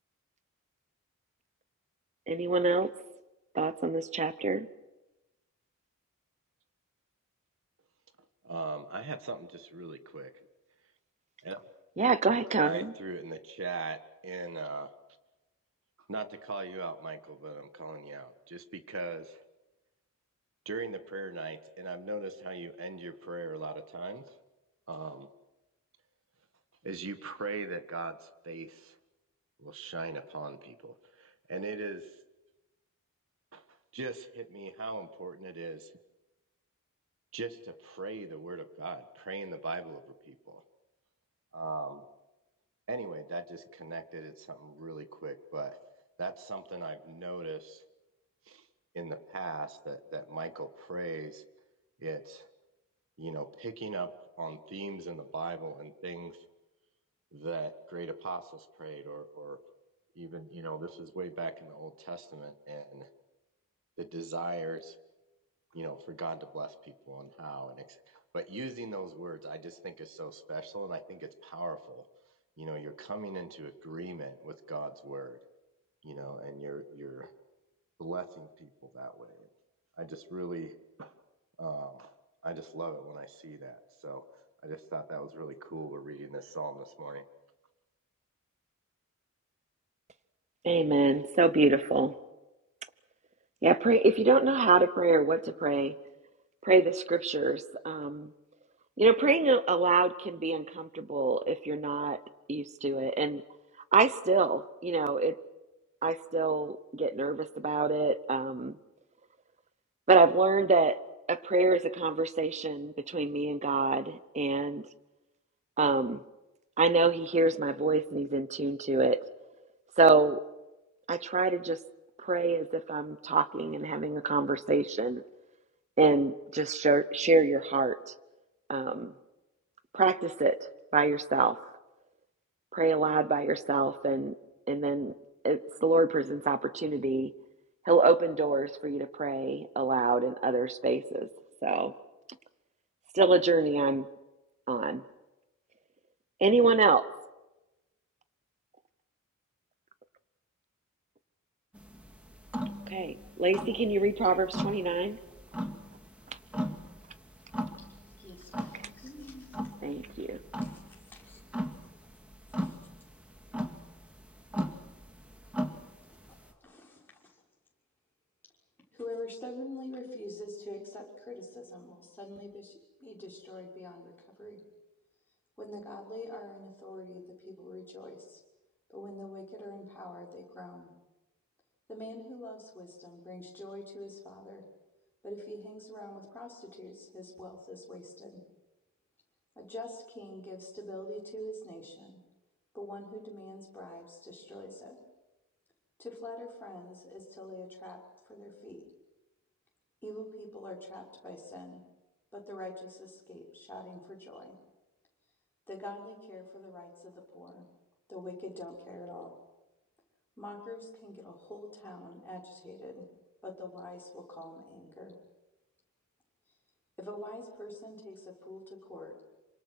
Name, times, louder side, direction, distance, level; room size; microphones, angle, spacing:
voice 1, 2.3-2.9 3.5-4.7 12.0-12.9 90.6-92.1 93.6-95.9 96.6-98.3 99.0-102.2 102.5-103.4 103.9-105.4 106.0-108.7 110.1-111.0 111.3-114.9 115.8-116.2 116.8-119.2 120.0-120.4 121.1-121.8 122.2-125.2 126.0-128.0 128.7-129.1 129.9-131.6 132.7-134.3 134.7-135.1 135.4-137.3 137.8-141.3 141.6-141.9 143.1-144.1 144.7-145.0 146.4-147.1 152.9-155.2 159.8-160.4, right 3 dB, 30° right, 0.8 m, -26 dB
voice 2, 8.4-10.3 11.4-11.6 12.6-14.9 16.1-19.4 20.6-24.2 24.9-25.3 26.8-29.0 29.6-32.1 33.5-33.6 33.9-35.9 37.3-40.6 41.5-42.0 42.9-45.8 46.2-47.8 48.5-48.6 48.9-51.4 52.0-52.5 53.2-54.1 54.4-56.4 57.3-59.6 60.1-63.1 64.0-64.9 65.7-72.0 72.6-75.4 76.0-77.3 78.0-79.5 80.0-80.7 81.0-81.1 81.6-82.1 82.4-84.2 84.6-87.2, right 3 dB, 65° right, 1.6 m, -39 dB
sound 1, 151.7-166.5, equal, 5° right, 2.1 m, -39 dB
voice 3, 157.8-159.6 160.6-161.4 162.6-162.8 166.1-167.4 168.9-174.6 175.6-178.4 178.9-180.9 181.9-184.6 185.2-188.4 189.6-192.2 192.7-195.0 196.0-198.0 198.3-198.8 200.0-201.8 202.3-204.6 205.7-207.7 208.1-209.3 210.4-213.0 213.4-215.1 217.0-219.1, left 1 dB, 10° left, 6.0 m, -45 dB
27.5 x 25.5 x 6.4 m
head